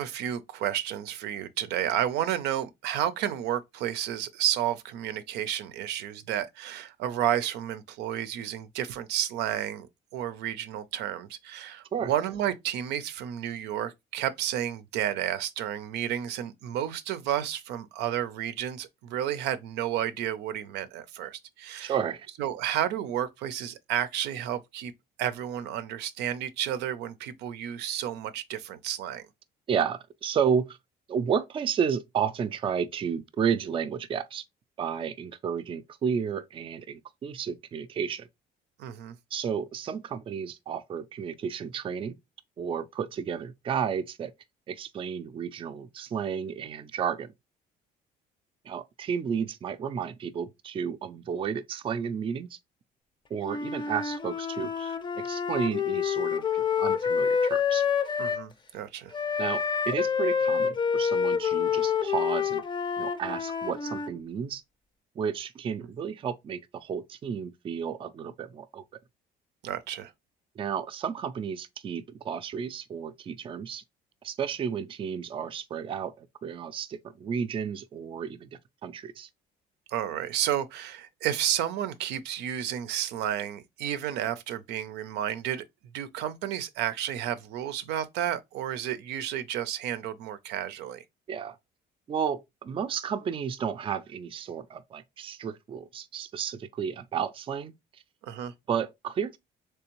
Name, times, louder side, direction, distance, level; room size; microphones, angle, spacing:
voice 1, 0.0-9.9 10.1-21.9 22.4-24.9 25.2-29.2 38.8-39.2 58.2-59.1 69.6-70.1 79.9-85.6 85.9-91.0 98.2-98.5, right 11 dB, 85° right, 0.5 m, -31 dB
voice 2, 21.8-22.3 29.7-30.8 31.1-34.4 34.8-38.3 39.3-42.2 42.6-44.3 44.7-47.3 48.7-52.6 53.3-57.8 59.4-62.6 63.0-64.6 65.2-68.8 70.6-73.8 74.2-79.3 91.3-91.6 92.1-98.0 98.7-99.4, right 7 dB, 30° right, 0.4 m, -32 dB
Wind instrument woodwind instrument, 53.4-58.4 59.1-64.1, left 7 dB, 25° left, 0.5 m, -27 dB
3.4 x 3.2 x 2.9 m
cardioid pair, 110°, 17 cm